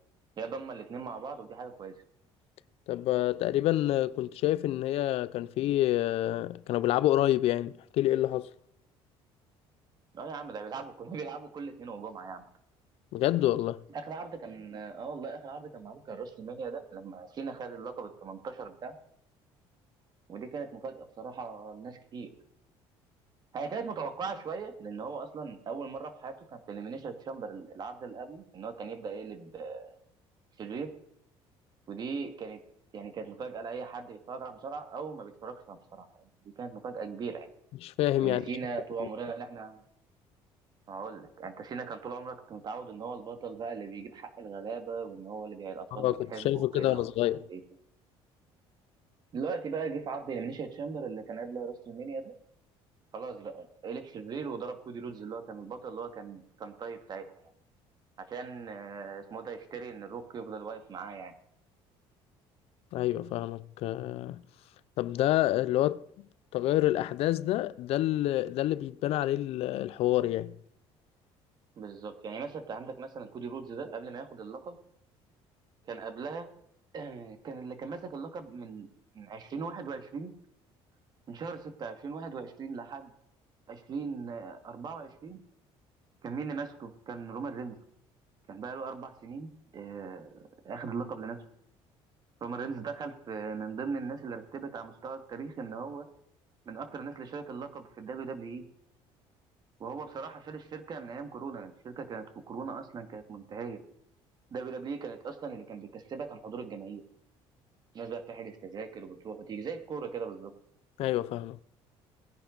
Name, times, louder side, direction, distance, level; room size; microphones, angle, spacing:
voice 1, 0.4-2.0 10.1-12.4 13.9-19.0 20.3-22.3 23.5-29.9 30.6-30.9 31.9-32.6 32.9-37.5 38.2-39.8 40.9-47.6 49.3-52.3 53.1-57.3 58.2-61.3 71.8-74.8 75.8-76.5 76.9-78.9 79.1-80.3 81.3-83.1 83.7-85.4 86.2-87.8 88.5-91.4 92.4-96.1 96.7-98.7 99.8-103.8 104.5-107.0 107.9-110.5, right 5 dB, 40° right, 2.0 m, -39 dB
voice 2, 2.9-8.5 13.1-13.8 37.8-38.4 39.0-39.1 45.9-47.4 62.9-64.4 65.0-66.1 66.5-70.6 111.0-111.6, left 14 dB, 65° left, 0.5 m, -28 dB
18.5 x 10.5 x 4.0 m
cardioid pair, 135°, 11 cm